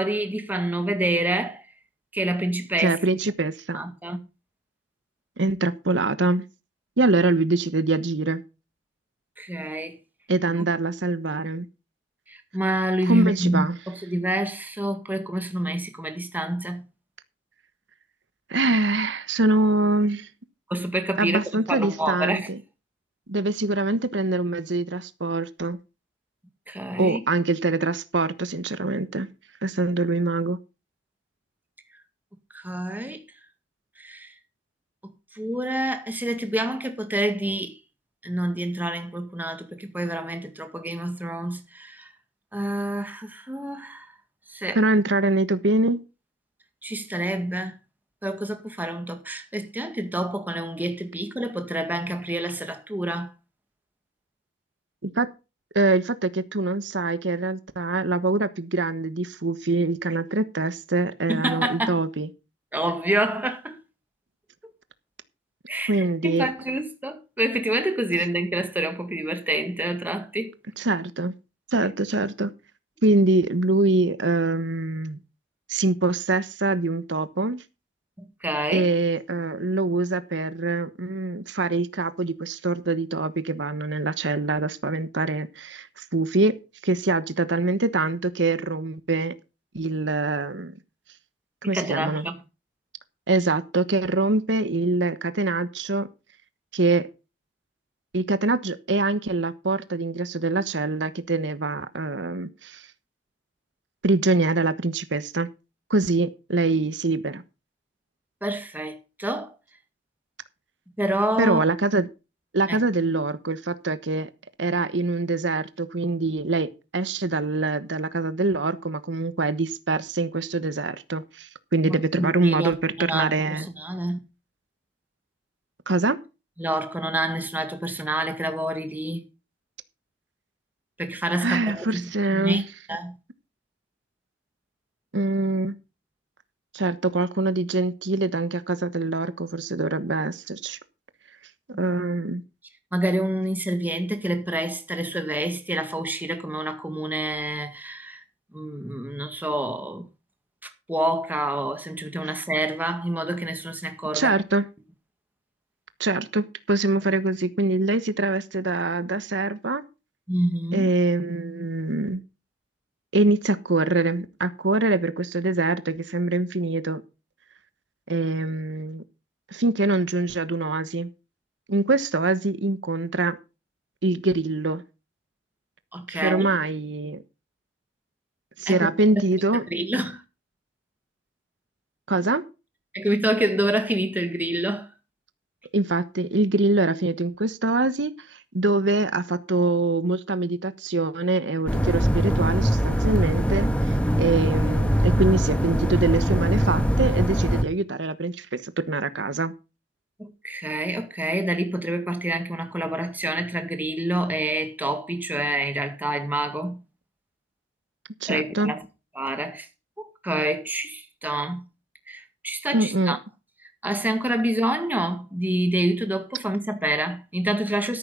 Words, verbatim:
ti fanno vedere che la Che è la principessa principessa è nata. è intrappolata. E allora lui decide di agire Ok. ed andarla a salvare. Ma lui vive Come ci in va? un posto diverso, oppure come sono messi come distanze? Eh, sono Questo per capire come abbastanza farlo muovere. distanti. Deve sicuramente prendere un mezzo di trasporto Ok. o anche il teletrasporto, sinceramente, essendo lui mago. Ok. Oppure se le attribuiamo anche il potere di non di entrare in qualcun altro, perché poi è veramente troppo Game of Thrones. Uh, se Però entrare nei topini? ci starebbe. Però cosa può fare un topo? Effettivamente il topo con le unghiette piccole potrebbe anche aprire la serratura. Il, fat- eh, il fatto è che tu non sai che in realtà la paura più grande di Fufi, il cane a tre teste, erano i topi. Ovvio. Che fa Quindi, giusto. Ma effettivamente così rende anche la storia un po' più divertente a tratti. certo, certo, certo. Quindi lui ehm, si impossessa di un topo Ok. e eh, lo usa per mm, fare il capo di quest'orda di topi che vanno nella cella da spaventare Fufi, che si agita talmente tanto che rompe il... ehm, Il come si chiamano? catenaccio. Esatto, che rompe il catenaccio, che il catenaccio è anche la porta d'ingresso della cella che teneva ehm, prigioniera la principessa. Così lei si libera. Perfetto. Però Però la casa, la eh, casa dell'orco, il fatto è che era in un deserto, quindi lei esce dal- dalla casa dell'orco, ma comunque è dispersa in questo deserto, quindi ma deve trovare un quindi modo l'orco per non ha altro tornare. personale? Cosa? L'orco non ha nessun altro personale che lavori lì perché farà Eh, scappare così forse... facilmente. mm, certo, qualcuno di gentile ed anche a casa dell'orco forse dovrebbe esserci. Ehm, Magari un inserviente che le presta le sue vesti e la fa uscire come una comune, mm, non so, cuoca o semplicemente una serva, in modo che nessuno se ne accorga. certo, certo, possiamo fare così. Quindi lei si traveste da, da serva Mhm. e, mm, e inizia a correre, a correre per questo deserto che sembra infinito, ehm, finché non giunge ad un'oasi. In quest'oasi incontra il grillo, Ok. che ormai si Ecco, era dove è finito il pentito. grillo. Cosa? Ecco, mi trovo che dove era finito il grillo. Infatti, il grillo era finito in quest'oasi dove ha fatto molta meditazione e un ritiro spirituale sostanzialmente e, e quindi si è pentito delle sue malefatte e decide di aiutare la principessa a tornare a casa. Ok, ok, da lì potrebbe partire anche una collaborazione tra Grillo e Topi, cioè in realtà il mago, per Certo. aiutarla a scappare. Ok, ci sta, ci sta, ci sta. Mm-mm. Ah, se hai ancora bisogno di, di aiuto dopo, fammi sapere. Intanto ti lascio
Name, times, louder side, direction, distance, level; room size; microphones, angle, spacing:
voice 1, 0.0-1.7 2.1-3.0 3.7-4.3 9.4-10.0 12.3-16.8 20.7-22.5 26.7-27.2 32.5-33.2 34.0-34.3 35.0-37.7 38.2-42.1 42.5-44.1 44.5-44.8 46.8-47.8 48.2-53.3 61.3-62.0 62.7-63.8 65.7-70.5 78.4-78.9 91.7-92.4 108.4-109.5 111.0-111.6 112.7-112.8 121.9-122.7 123.0-124.2 126.6-129.3 131.0-132.6 132.9-133.2 141.7-141.8 142.9-148.2 148.5-150.1 150.9-154.3 160.3-160.9 175.9-176.5 178.7-179.2 179.7-180.2 182.9-184.9 200.2-206.8 208.3-208.8 209.2-209.7 210.0-211.7 212.1-213.2 213.8-218.0, right 1 dB, 10° right, 1.9 m, -27 dB
voice 2, 2.8-3.8 5.4-6.4 7.0-8.4 10.3-11.7 13.1-13.8 18.5-20.3 21.2-22.6 23.3-25.8 27.0-29.3 29.6-30.6 44.7-46.0 55.0-55.3 55.7-62.3 65.9-66.5 70.8-71.3 71.7-72.5 73.0-75.2 75.7-77.6 78.7-86.5 86.8-89.3 89.7-90.7 91.6-92.3 93.3-96.1 96.7-97.0 98.1-102.9 104.0-105.5 105.9-107.4 111.4-112.1 112.5-114.3 114.6-123.7 125.9-126.2 131.4-132.7 135.1-135.7 136.7-140.8 141.8-142.4 154.1-154.6 156.0-159.8 160.7-162.2 163.1-167.0 168.1-169.0 169.5-171.1 171.7-173.4 174.0-174.8 176.1-177.2 178.6-179.6 182.1-182.4 185.7-193.7 194.2-199.5 208.2-208.7 212.7-213.2, right 2 dB, 70° right, 1.2 m, -24 dB
sound 1, 191.7-197.6, equal, 5° left, 1.7 m, -22 dB
13.5 x 10.5 x 3.8 m
head